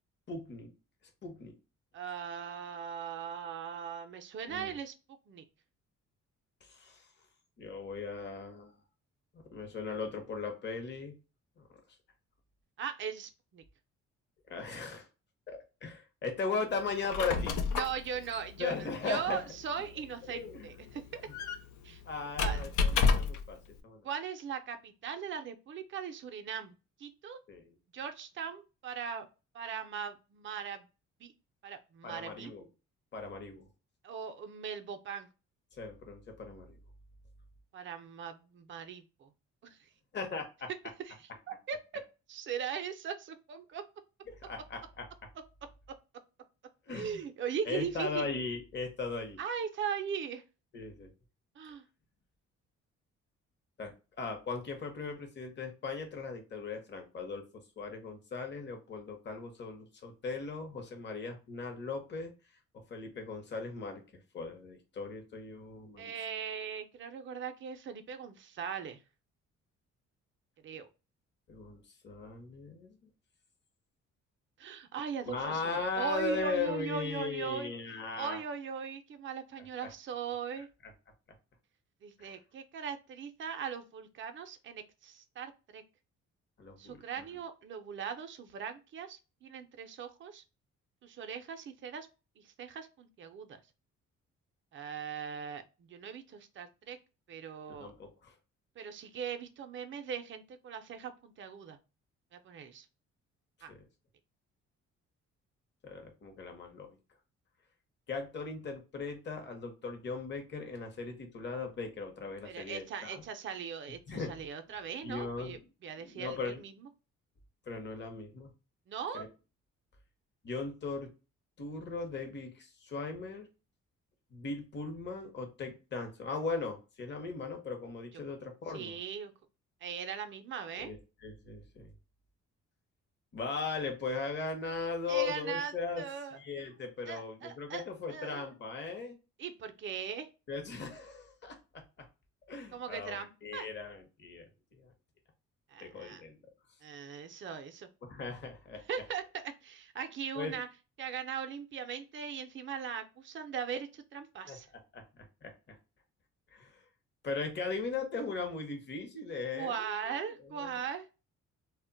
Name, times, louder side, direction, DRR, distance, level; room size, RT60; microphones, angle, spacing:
voice 1, 0.3-0.7 1.2-1.5 4.5-4.7 6.7-7.1 7.6-8.8 9.3-11.2 11.6-11.7 14.5-15.1 15.5-17.6 18.6-19.4 20.3-20.7 22.0-22.9 23.2-23.6 23.8-24.1 27.5-27.7 32.0-32.6 33.1-33.7 35.8-36.8 40.1-40.7 44.3-45.1 46.9-47.2 47.7-49.4 50.7-51.1 53.8-62.3 62.9-64.0 64.3-66.1 71.5-73.0 75.2-78.4 79.8-79.9 80.6-80.9 82.2-82.4 86.6-87.2 97.7-98.3 103.7-103.9 105.8-107.0 108.1-113.2 114.1-114.4 115.0-115.6 116.0-116.6 117.7-118.5 119.1-119.3 120.4-121.1 121.6-123.5 124.3-129.0 130.8-131.9 133.3-136.0 136.4-139.2 140.5-142.1 142.5-144.9 145.8-146.4 148.1-148.8 150.3-150.6 154.5-154.6 154.9-155.0 155.4-155.8 156.5-156.7 157.2-160.3 160.6-160.8, left 4 dB, 35° left, 4 dB, 0.8 m, -38 dB
voice 2, 1.9-4.9 5.3-5.4 12.8-13.6 17.7-21.5 21.8-22.0 22.4-22.6 24.0-27.4 27.9-29.3 29.5-30.9 31.2-31.3 31.6-32.5 34.0-35.3 37.7-39.3 39.6-39.8 41.0-41.2 41.5-41.8 42.3-43.8 46.9-48.3 49.4-50.4 51.6-51.8 66.0-69.0 70.6-70.9 74.6-77.7 78.2-80.7 82.0-85.8 86.8-90.4 91.0-92.1 92.4-93.6 94.7-97.0 97.3-97.9 98.8-101.8 102.3-102.8 103.6-103.7 112.4-116.9 118.9-119.2 128.7-129.3 129.8-130.9 135.1-136.4 137.1-137.8 138.1-138.4 139.4-140.3 142.7-143.7 145.7-146.2 146.8-147.9 148.9-150.7 151.0-154.7 159.5-161.1, right 7 dB, 40° right, 7 dB, 0.5 m, -39 dB
Squeak, 16.9-23.5, left 5 dB, 80° left, 0.5 m, -32 dB
2.1 x 2.1 x 3.8 m, 0.30 s
cardioid pair, 90°, 30 cm